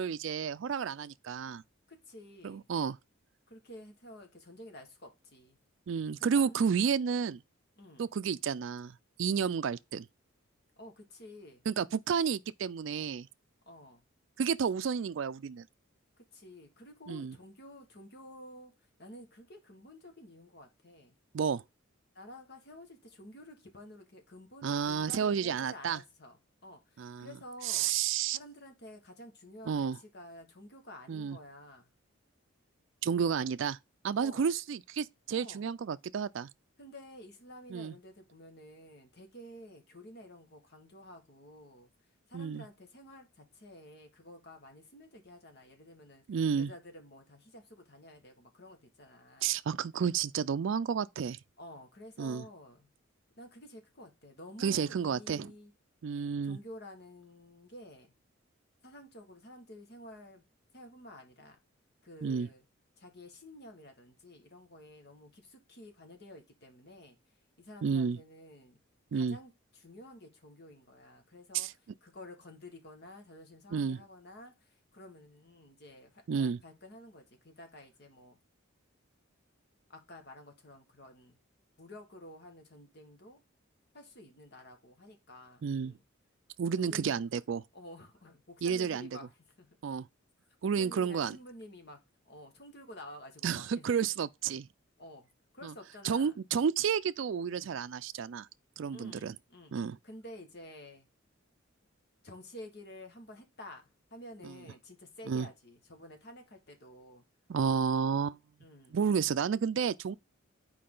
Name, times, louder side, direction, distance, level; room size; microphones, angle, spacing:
voice 1, 0.0-1.6 2.4-3.0 5.9-7.4 8.0-10.1 11.7-13.3 14.4-15.7 17.1-17.3 21.3-21.6 24.6-26.0 27.0-27.3 27.6-28.4 29.7-30.0 31.1-31.4 33.0-33.8 34.0-36.5 37.7-37.9 42.3-42.6 46.3-46.7 49.4-51.4 52.2-52.4 54.6-55.5 56.0-56.6 62.2-62.5 67.8-68.2 69.1-69.4 71.5-71.7 73.7-74.0 76.3-76.6 85.6-85.9 86.6-87.6 88.6-89.1 89.8-90.1 90.6-91.4 93.4-94.7 95.6-95.7 96.0-98.5 98.8-99.4 99.7-100.0 104.4-104.5 105.3-105.5 107.5-108.4 108.9-110.1, right 6 dB, 65° right, 0.4 m, -31 dB
voice 2, 1.9-2.7 3.5-5.6 6.2-6.9 7.8-8.1 10.8-11.6 13.6-14.0 16.2-18.7 19.0-21.1 22.1-27.9 28.3-31.9 34.2-34.5 35.3-35.6 36.8-41.9 42.3-46.2 46.6-49.6 51.6-52.9 53.4-55.7 56.4-58.1 58.8-60.4 60.7-61.6 62.0-62.6 63.0-67.2 67.6-68.8 69.1-78.4 79.9-81.4 81.8-83.4 83.9-86.0 86.7-87.2 87.7-89.3 89.6-89.8 90.6-92.0 92.2-93.9 95.0-95.3 95.5-96.4 98.9-99.7 100.0-101.1 102.2-107.2 108.6-109.0, left 1 dB, 50° left, 1.5 m, -51 dB
8.5 x 4.7 x 3.8 m
head